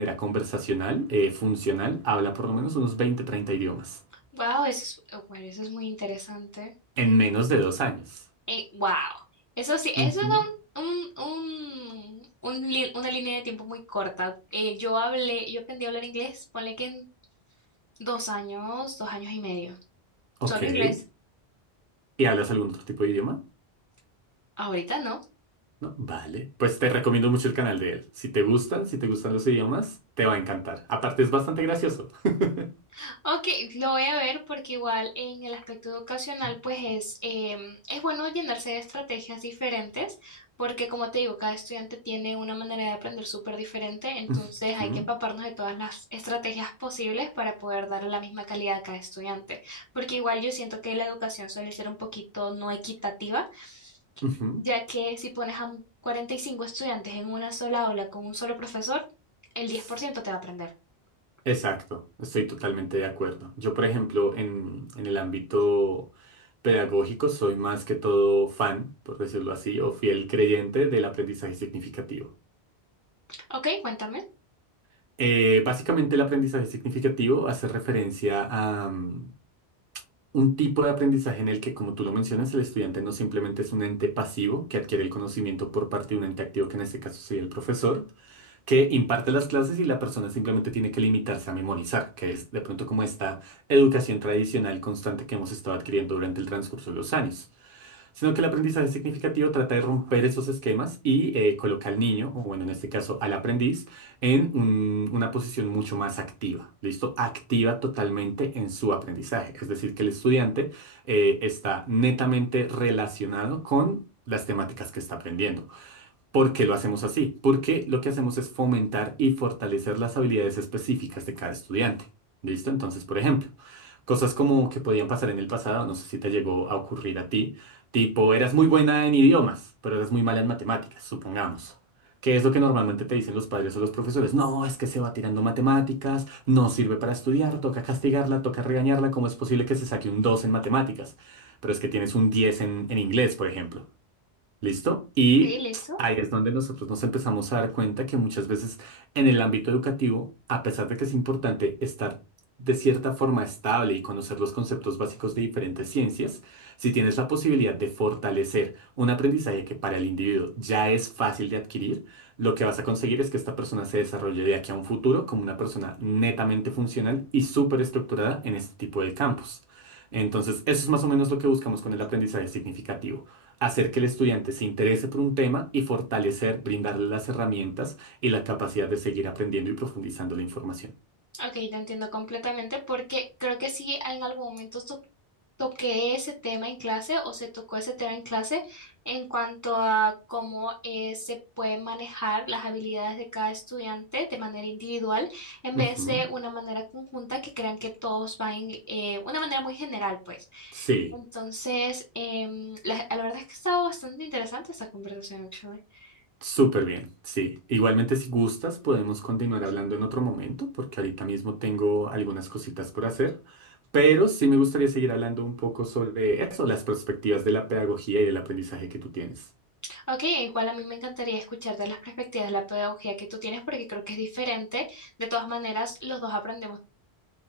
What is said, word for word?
manera conversacional, eh, funcional, habla por lo menos unos veinte treinta idiomas Wow, eso es, bueno, eso es muy interesante. en menos de dos años. Eh, wow. Eso sí, eso es Ujú. un, un, un- un li- una línea de tiempo muy corta. Eh, yo hablé, yo aprendí a hablar inglés, ponle que en dos años, dos años y medio. Ok. Solo inglés. ¿Y hablas algún otro tipo de idioma? Ahorita no. ¿No? Vale. Pues te recomiendo mucho el canal de él. Si te gustan, si te gustan los idiomas, te va a encantar. Aparte es bastante gracioso. Ok, lo voy a ver porque igual en el aspecto educacional pues es, em, es bueno llenarse de estrategias diferentes porque como te digo, cada estudiante tiene una manera de aprender súper diferente, entonces hay que Ujú. empaparnos de todas las estrategias posibles para poder darle la misma calidad a cada estudiante, porque igual yo siento que la educación suele ser un poquito no equitativa, Ujú. ya que si pones a cuarenta y cinco estudiantes en una sola aula con un solo profesor, el diez por ciento te va a aprender. Exacto, estoy totalmente de acuerdo. Yo, por ejemplo, en, en el ámbito pedagógico soy más que todo fan, por decirlo así, o fiel creyente del aprendizaje significativo. Ok, cuéntame. Eh, básicamente el aprendizaje significativo hace referencia a mm, un tipo de aprendizaje en el que, como tú lo mencionas, el estudiante no simplemente es un ente pasivo que adquiere el conocimiento por parte de un ente activo, que en este caso sería el profesor, que imparte las clases y la persona simplemente tiene que limitarse a memorizar, que es de pronto como esta educación tradicional constante que hemos estado adquiriendo durante el transcurso de los años. Sino que el aprendizaje significativo trata de romper esos esquemas y eh, coloca al niño, o bueno, en este caso al aprendiz, en un- una posición mucho más activa. ¿Listo? Activa totalmente en su aprendizaje. Es decir, que el estudiante eh, está netamente relacionado con las temáticas que está aprendiendo. ¿Por qué lo hacemos así? Porque lo que hacemos es fomentar y fortalecer las habilidades específicas de cada estudiante. ¿Listo? Entonces, por ejemplo, cosas como que podían pasar en el pasado, no sé si te llegó a ocurrir a ti, tipo, eras muy buena en idiomas, pero eras muy mala en matemáticas, supongamos. ¿Qué es lo que normalmente te dicen los padres o los profesores? No, es que se va tirando matemáticas, no sirve para estudiar, toca castigarla, toca regañarla, ¿cómo es posible que se saque un dos en matemáticas? Pero es que tienes un diez en, en inglés, por ejemplo. ¿Listo? Sí, Y listo. ahí es donde nosotros nos empezamos a dar cuenta que muchas veces en el ámbito educativo, a pesar de que es importante estar de cierta forma estable y conocer los conceptos básicos de diferentes ciencias, si tienes la posibilidad de fortalecer un aprendizaje que para el individuo ya es fácil de adquirir, lo que vas a conseguir es que esta persona se desarrolle de aquí a un futuro como una persona netamente funcional y súper estructurada en este tipo de campos. Entonces, eso es más o menos lo que buscamos con el aprendizaje significativo, hacer que el estudiante se interese por un tema y fortalecer, brindarle las herramientas y la capacidad de seguir aprendiendo y profundizando la información. Ok, te entiendo completamente porque creo que sí en algún momento to- toqué ese tema en clase o se tocó ese tema en clase en cuanto a cómo eh, se pueden manejar las habilidades de cada estudiante de manera individual en vez de Ujú. una manera conjunta que crean que todos van en eh, una manera muy general, pues. Sí, Entonces, em, la, la verdad es que ha estado bastante interesante esta conversación, actually. súper bien. Sí, igualmente si gustas podemos continuar hablando en otro momento porque ahorita mismo tengo algunas cositas por hacer, pero sí me gustaría seguir hablando un poco sobre eso, las perspectivas de la pedagogía y del aprendizaje que tú tienes. Ok, igual a mí me encantaría escuchar de las perspectivas de la pedagogía que tú tienes porque creo que es diferente. De todas maneras, los dos aprendemos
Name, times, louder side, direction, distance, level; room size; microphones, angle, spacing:
voice 1, 0.0-4.0 7.0-8.2 10.0-10.4 20.4-21.0 22.2-23.4 25.8-32.7 44.3-44.4 44.8-45.0 54.2-54.7 61.5-66.0 66.6-72.3 75.2-79.3 80.3-114.0 114.3-116.1 116.3-122.0 122.4-131.7 132.2-143.8 144.6-145.5 146.0-152.2 152.6-180.9 195.7-196.2 200.7-201.1 206.4-219.4, right 2 dB, 60° right, 0.7 m, -26 dB
voice 2, 4.3-6.7 8.5-9.2 9.6-17.0 18.0-19.8 20.4-20.9 24.6-25.2 33.0-53.9 54.6-59.0 59.6-60.7 73.6-74.2 145.4-146.0 181.4-184.9 185.6-206.1 219.8-226.8, equal, 30° left, 0.3 m, -31 dB
2.8 x 2.0 x 2.9 m
omnidirectional pair, 1.1 m